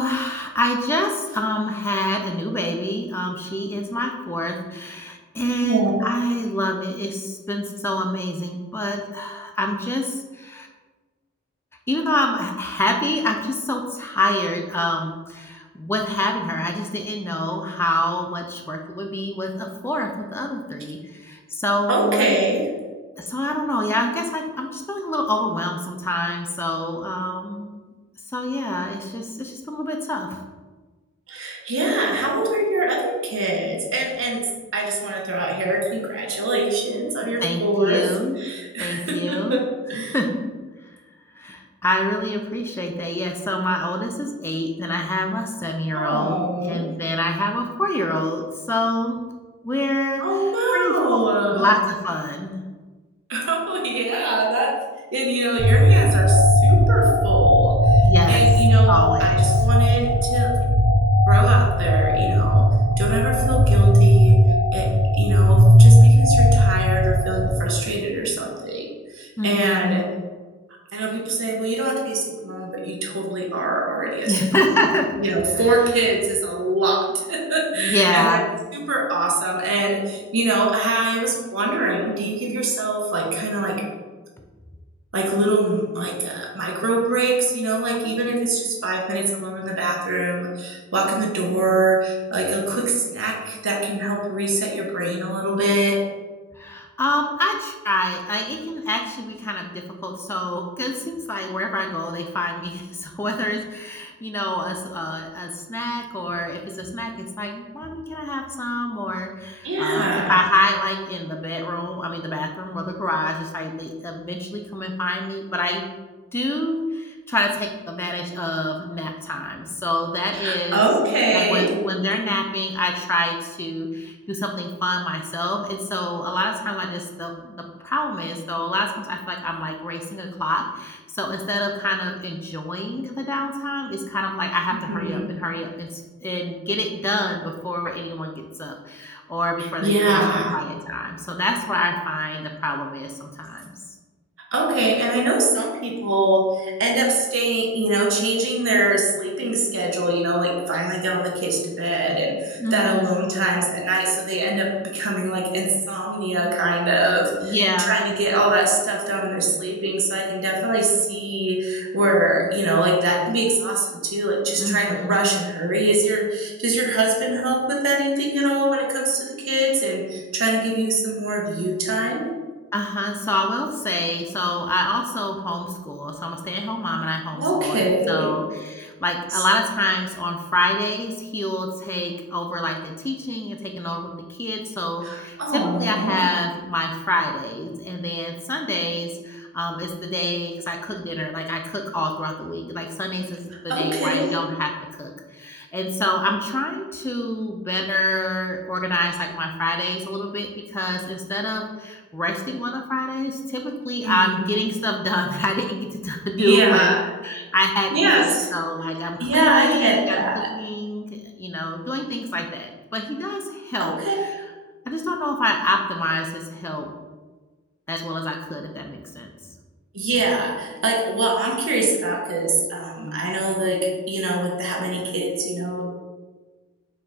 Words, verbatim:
I just um, had a new baby. Um, she is my fourth, and Yeah. I love it. It's been so amazing. But I'm just, even though I'm happy, I'm just so tired um, with having her. I just didn't know how much work it would be with a fourth with the other three. So, so I don't know. Yeah, I guess I, I'm just feeling a little overwhelmed sometimes. So, um, so yeah, it's just it's just been a little bit tough. Yeah, how old are your other kids? And and s I just wanna throw out here, congratulations on your Thank fourth. you. Thank you. I really appreciate that. Yeah, so my oldest is eight, then I have a seven-year-old, Oh. and then I have a four-year-old. So we're pretty Oh, lots of no. fun. Oh, yeah, that's and, you know, your hands are super full. And, Yes, you know, I just always. wanted to throw out there, you know, don't ever feel guilty, eh, you know, f just because you're tired or feeling frustrated or something. And Mhm. I know people say, "Well, you don't have to be a supermom," but you totally are already a supermom. You know, four kids is a lot, and Yeah. that's super awesome, and, you know, I was wondering, do you give yourself, like, kinda like like little, m like, uh, micro breaks, you know, like, even if it's just five minutes alone in the bathroom, walk in the door, like a quick snack that can help reset your brain a little bit? Um, I try. Like, it can actually be kind of difficult. So, 'cause it seems like wherever I go, they find me. So whether it's, you know, a, s- a, a snack, or if it's a snack, it's like, mommy, can I have some? Or um, if I Yeah. hide like in the bedroom, I mean the bathroom or the garage, it's like they eventually come and find me. But I do try to take advantage of nap time. So that is like when Okay. when they're napping, I try to do something fun myself. And so a lot of times I just the the problem is though, a lot of times I feel like I'm like racing a clock. So instead of kind of enjoying the downtime, it's kind of like I have to hurry up Mhm. and hurry up and s- and get it done before anyone gets up or before they finish their Yeah. quiet time. So that's where I find the problem is sometimes. Okay, and I know some people end up staying, you know, changing their sleeping schedule, you know, like finally get all the kids to bed and that Mhm. alone times at night. So they end up becoming like insomnia kind of Yeah. trying to get all that stuff done when they're sleeping. So I can definitely see where, you know, like that can be exhausting too, like just trying to Mhm. rush and hurry. Is your does your husband help with anything at all when it comes to the kids and trying to give you some more of you time? Uh-huh. So I will say, so I also homeschool. So I'm a stay-at-home mom and I homeschool. And Okay. so like a lot of times on Fridays, he'll take over like the teaching and taking over with the kids. So typically I Oh, have my Fridays, and then Sundays um is the day because I cook dinner. Like I cook all throughout the week. Like Sundays is the day where I okay. don't have to cook. And so I'm trying to better organize like my Fridays a little bit because instead of resting on the Fridays, typically I'm Mhm. getting stuff done that I didn't get to d do when Yeah. I had the kids. Yes. So, like, I'm Yeah, I get cleaning, I'm that. cooking, you know, doing things like that. But he does help. Okay. I just don't know if I optimize his help as well as I could, if that makes sense. Yeah. Like, what I'm curious about, because um, I know, like, you know, with that many kids, you know,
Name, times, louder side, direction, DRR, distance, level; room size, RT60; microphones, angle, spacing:
voice 1, 0.0-10.7 11.9-22.3 23.2-27.8 28.3-30.4 37.4-38.4 38.8-39.6 40.0-40.5 41.3-49.2 49.6-51.2 51.5-52.5 58.0-58.4 58.9-59.7 69.4-70.0 74.2-75.2 75.5-75.9 77.7-78.4 96.5-115.8 116.3-120.8 121.3-135.9 136.2-143.7 152.6-153.2 157.4-158.1 164.5-165.3 172.7-194.7 195.0-207.0 207.2-210.2 210.5-214.5 214.9-216.9 217.9-219.3, left 1 dB, 10° left, 3 dB, 0.5 m, -26 dB
voice 2, 21.9-22.6 31.3-34.4 34.7-38.0 38.4-39.6 39.9-40.1 45.9-46.8 50.2-51.6 53.3-54.7 55.1-58.0 58.3-60.5 61.3-62.7 63.0-64.4 64.7-64.9 65.1-68.9 69.1-70.0 70.9-74.4 75.2-78.4 78.9-83.7 85.1-96.0 109.6-110.3 120.3-121.7 134.7-135.3 139.8-140.6 144.5-157.6 157.9-172.3 177.4-178.3 185.1-186.2 193.7-194.3 204.0-204.6 206.4-207.0 207.9-208.5 209.2-210.5 213.8-214.1 219.9-225.8, right 2 dB, 80° right, 0 dB, 1.3 m, -23 dB
sound 1, 55.6-67.5, equal, 65° right, 0.8 m, -15 dB
5.2 x 4.4 x 4.2 m, 1.3 s
head